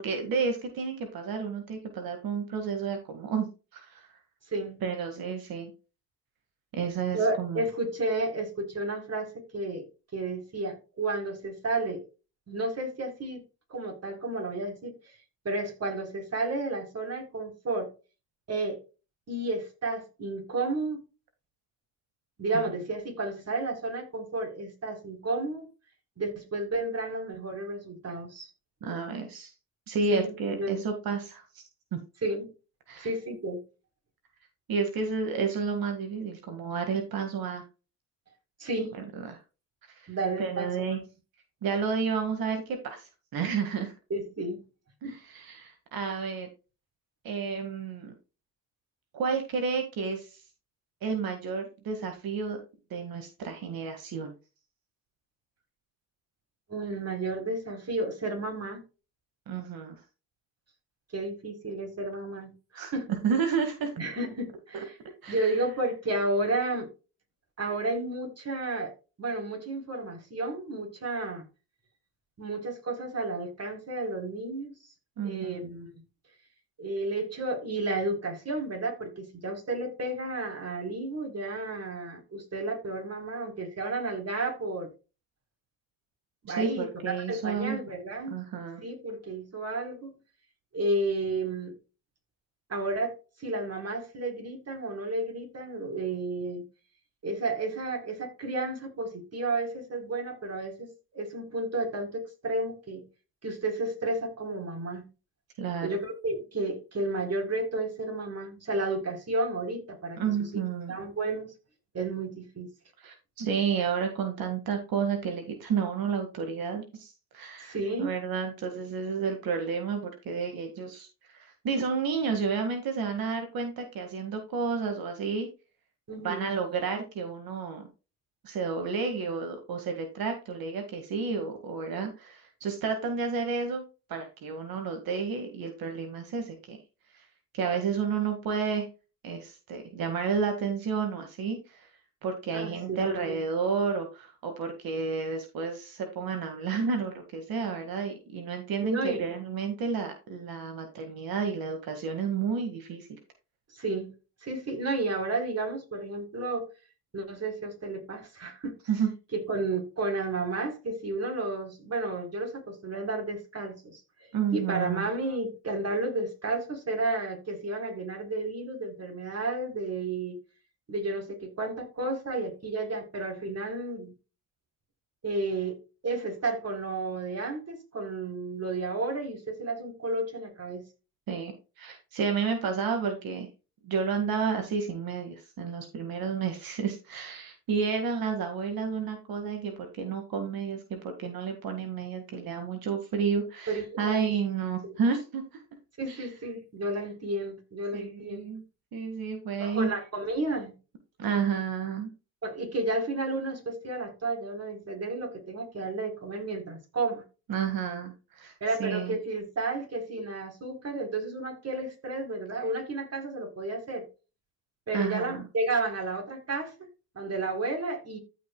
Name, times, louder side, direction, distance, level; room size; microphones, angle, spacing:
voice 1, 0.0-3.5 3.7-4.1 4.8-5.7 6.7-7.6 28.8-29.5 29.9-31.4 31.9-32.0 32.9-33.1 34.7-37.7 38.9-39.4 40.0-40.1 40.4-41.0 41.6-43.9 45.0-46.5 47.2-48.1 49.1-50.4 51.0-52.6 52.9-54.4 59.5-60.0 62.8-62.9 63.2-63.9 64.7-64.9 65.2-65.5 75.2-75.7 86.4-87.8 88.3-88.8 105.6-106.0 110.2-111.0 113.0-125.5 126.2-127.9 128.4-133.8 134.1-136.8 137.1-137.2 137.5-138.9 139.2-141.9 142.2-153.2 158.9-159.1 164.3-165.1 181.3-183.5 183.8-195.4 196.1-196.2 197.9-198.6 198.9-199.9 201.2-202.1 207.5-208.5 208.8-209.2 214.9-215.4, right 6 dB, 85° right, 1.9 m, -31 dB
voice 2, 4.5-4.8 7.1-9.9 10.1-12.1 12.5-13.4 13.7-14.9 15.4-17.9 18.5-18.8 19.3-21.0 22.4-25.7 26.2-28.5 30.1-30.9 32.2-32.5 33.0-33.6 38.6-38.9 40.1-40.7 44.1-44.6 45.0-45.1 56.7-58.8 61.1-63.1 64.0-65.0 65.3-66.9 67.6-68.9 69.2-71.5 72.4-74.8 75.2-75.9 76.8-84.9 86.5-88.4 88.8-90.2 90.7-91.7 92.7-93.1 93.4-96.6 97.2-100.9 101.1-103.0 103.4-105.1 105.8-110.2 110.5-110.6 110.9-111.5 111.9-112.7 117.6-118.1 126.1-126.5 142.5-143.4 148.8-149.2 153.7-154.1 154.4-156.7 157.1-158.7 159.3-164.0 164.5-170.4 170.9-174.1 175.2-180.8 193.7-194.3 194.9-195.0 196.0-198.4 199.6-200.8 202.4-207.2 208.6-214.1 214.9-216.7 217.2-218.2, right 2 dB, 45° right, 3.8 m, -32 dB
14.5 x 5.4 x 2.3 m
cardioid pair, 85°, 35 cm